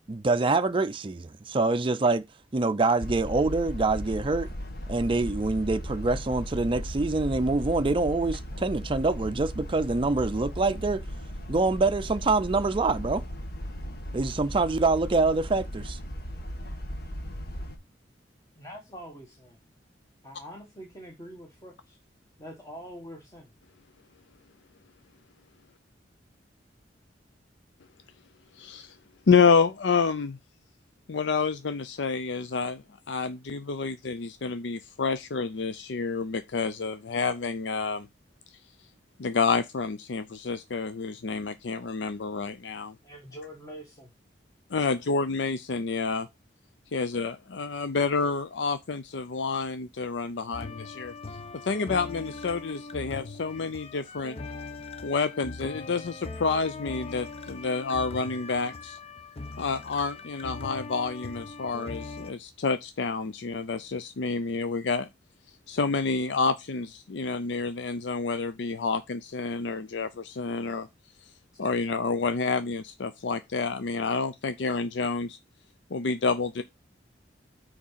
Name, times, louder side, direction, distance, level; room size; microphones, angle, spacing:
voice 1, 0.1-2.2 2.5-4.5 4.9-11.0 11.5-13.2 14.1-16.0, right 3 dB, 30° right, 0.5 m, -25 dB
sound 1, 3.0-17.8, equal, 60° left, 1.3 m, -37 dB
voice 2, 18.5-19.6 20.2-22.0 22.4-23.5 43.0-44.1, equal, 20° left, 1.3 m, -44 dB
voice 3, 28.6-28.9 29.3-30.4 31.1-38.1 39.2-42.9 44.7-46.3 46.9-51.1 51.6-54.4 55.0-59.0 59.6-65.1 65.7-70.9 71.6-75.4 75.9-76.6, left 4 dB, 75° left, 0.5 m, -28 dB
sound 2, 50.5-62.3, left 3 dB, 35° left, 0.6 m, -40 dB
6.4 x 4.7 x 5.7 m
head